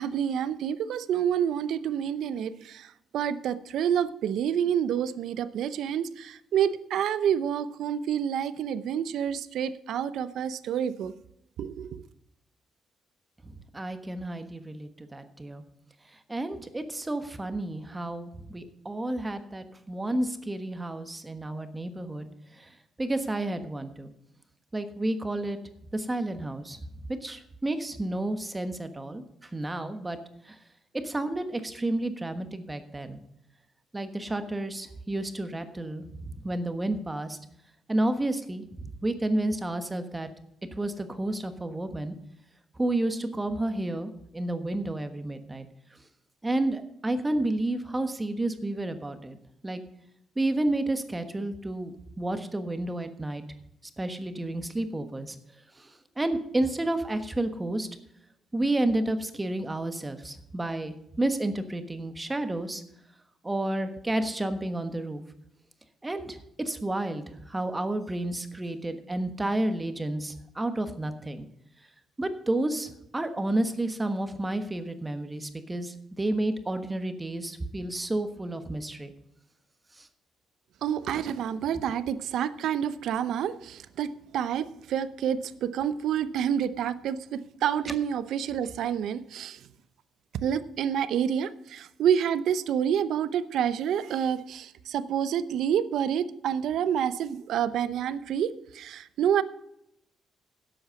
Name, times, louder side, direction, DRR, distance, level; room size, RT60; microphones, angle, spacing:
voice 1, 0.0-11.1 11.6-12.0 80.8-89.6 90.4-99.4, right 9 dB, 75° right, 15 dB, 0.6 m, -28 dB
voice 2, 13.4-15.6 16.3-22.3 22.5-24.1 24.7-25.6 25.9-26.9 27.2-30.2 30.4-30.6 30.9-33.2 33.9-37.4 37.9-40.3 40.8-42.1 42.8-45.7 46.4-49.4 49.6-49.8 50.4-53.4 54.0-55.4 55.8-57.9 58.5-62.8 63.4-65.2 66.0-71.5 72.2-79.1 80.0-80.1, right 1 dB, 15° right, 9 dB, 1.3 m, -31 dB
11.5 x 7.9 x 5.8 m, 0.78 s
cardioid pair, 90°, 0 cm